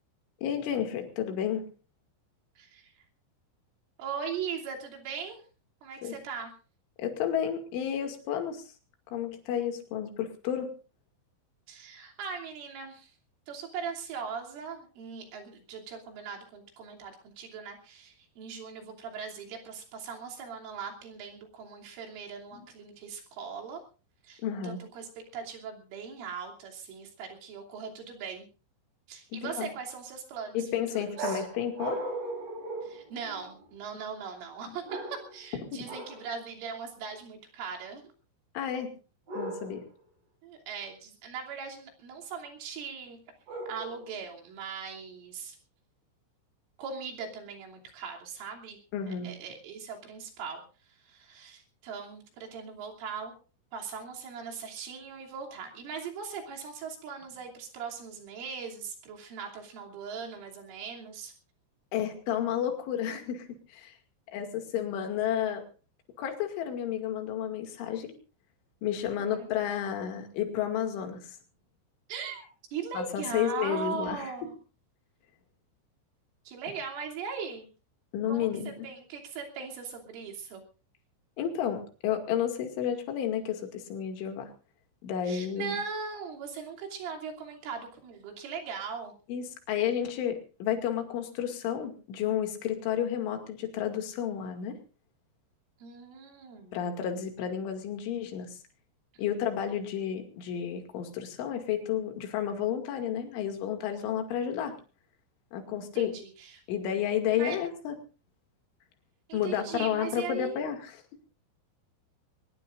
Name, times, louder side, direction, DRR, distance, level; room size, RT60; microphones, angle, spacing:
voice 1, 0.4-1.7 6.0-6.2 7.0-8.7 9.1-10.7 24.4-24.8 29.3-29.7 30.5-32.0 38.5-38.9 39.4-39.9 48.9-49.3 61.9-64.0 64.3-65.7 66.2-68.1 68.8-71.4 72.9-74.3 78.1-78.9 81.4-84.5 85.0-85.7 89.3-94.8 96.7-98.6 99.2-104.8 105.5-106.2 106.7-108.0 109.3-111.0, left 9 dB, 75° left, 4 dB, 4.7 m, -31 dB
voice 2, 2.6-3.0 4.0-5.4 5.8-6.5 11.7-13.2 13.5-23.8 24.2-28.5 29.1-31.5 32.8-38.1 40.4-43.2 43.7-45.6 46.8-48.8 49.1-53.3 53.7-61.3 69.1-69.5 72.1-74.5 76.5-77.7 78.3-78.5 78.8-80.6 85.3-89.1 95.8-96.8 99.1-99.2 106.0-106.6 107.3-107.6 109.3-110.6, right 6 dB, 85° right, 1 dB, 5.5 m, -40 dB
sound 1, 31.2-33.7 34.8-35.5 35.9-36.3 39.3-39.9 43.5-44.2, right 2 dB, 50° right, 8.2 m, -38 dB
22.5 x 20.5 x 2.5 m, 0.35 s
omnidirectional pair, 5.6 m